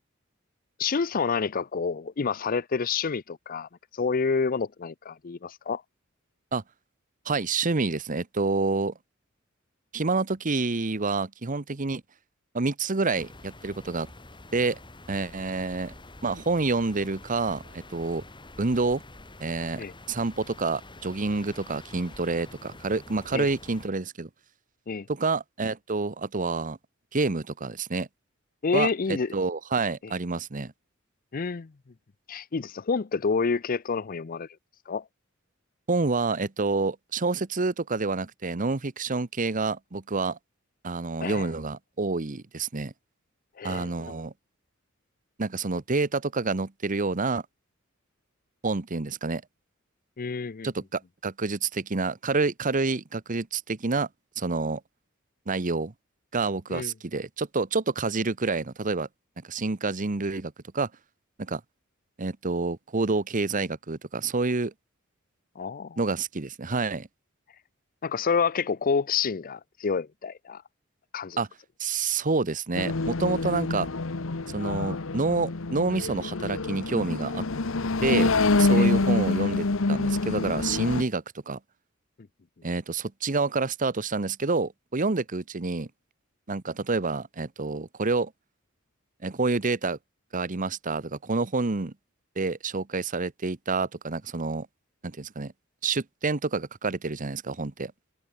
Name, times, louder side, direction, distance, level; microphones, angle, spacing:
voice 1, 0.8-3.7 4.0-5.8 19.8-19.9 23.3-23.5 24.9-25.1 28.6-29.3 31.3-31.7 32.3-34.5 34.9-35.0 41.2-41.5 43.6-43.9 50.2-50.7 56.7-56.9 65.6-66.0 68.0-70.6 71.1-71.4 78.8-78.9, left 5 dB, 45° left, 0.5 m, -28 dB
voice 2, 7.3-8.9 9.9-12.0 12.5-14.1 14.5-14.8 15.1-15.9 16.2-18.2 18.6-19.0 19.4-24.3 25.1-26.8 27.1-28.1 28.7-30.7 35.9-40.4 40.8-42.9 43.6-44.3 45.4-47.4 48.6-49.4 50.6-54.1 54.4-54.8 55.5-55.9 56.3-59.1 59.5-60.9 61.4-61.6 62.2-64.7 66.0-67.1 71.4-71.5 71.8-73.9 74.5-77.4 78.0-78.3 78.6-81.6 82.6-85.9 86.5-88.3 89.2-90.0 90.3-91.9 92.4-94.7 95.0-95.5 95.8-97.9, right 3 dB, 40° right, 1.0 m, -28 dB
sound 1, 13.1-23.9, left 2 dB, 25° left, 3.1 m, -47 dB
sound 2, 72.7-81.0, left 3 dB, 70° left, 1.1 m, -26 dB
head